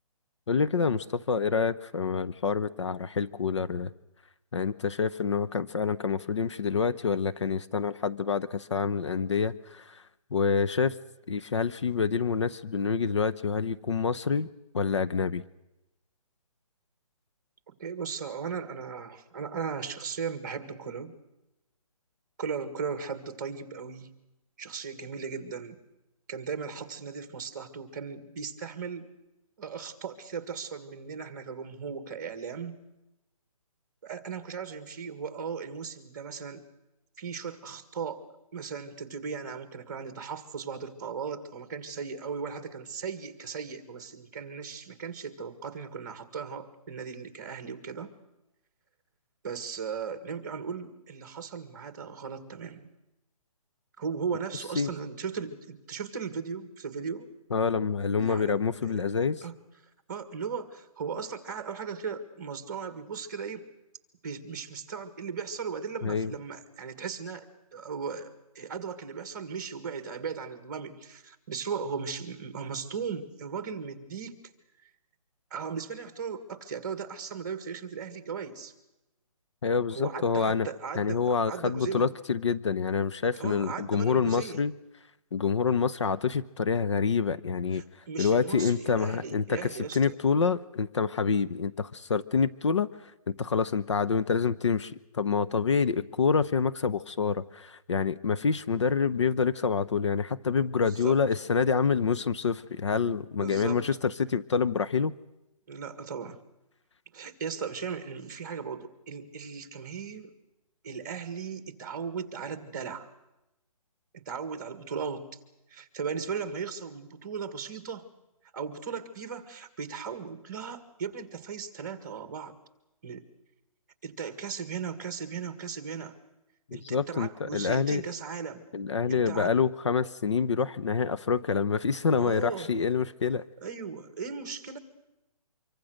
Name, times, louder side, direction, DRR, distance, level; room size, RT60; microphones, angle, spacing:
voice 1, 0.5-3.9 4.5-10.0 10.3-10.9 11.3-14.5 14.7-15.4 54.8-54.9 57.5-59.4 66.0-66.3 79.6-80.7 81.0-84.7 85.3-87.8 88.2-92.9 93.3-105.1 126.7-128.0 128.7-133.4, left 5 dB, 50° left, 13 dB, 0.8 m, -27 dB
voice 2, 17.7-21.1 22.4-24.1 24.6-25.8 26.3-29.1 29.6-32.7 34.0-36.6 37.2-38.2 38.5-48.1 49.4-52.9 54.0-57.3 58.2-59.0 59.4-59.5 60.1-63.6 64.2-74.4 75.5-78.7 79.9-82.1 83.4-84.6 87.7-90.0 100.8-101.2 103.4-103.9 105.7-106.4 107.1-110.3 110.8-113.1 114.1-115.3 115.7-118.1 118.5-122.6 123.0-123.2 124.0-126.1 126.7-128.6 129.1-129.5 132.2-132.7 133.6-134.8, right 6 dB, 30° right, 11 dB, 1.9 m, -37 dB
25.0 x 24.0 x 6.5 m, 0.94 s
hypercardioid pair, 175°, 19 cm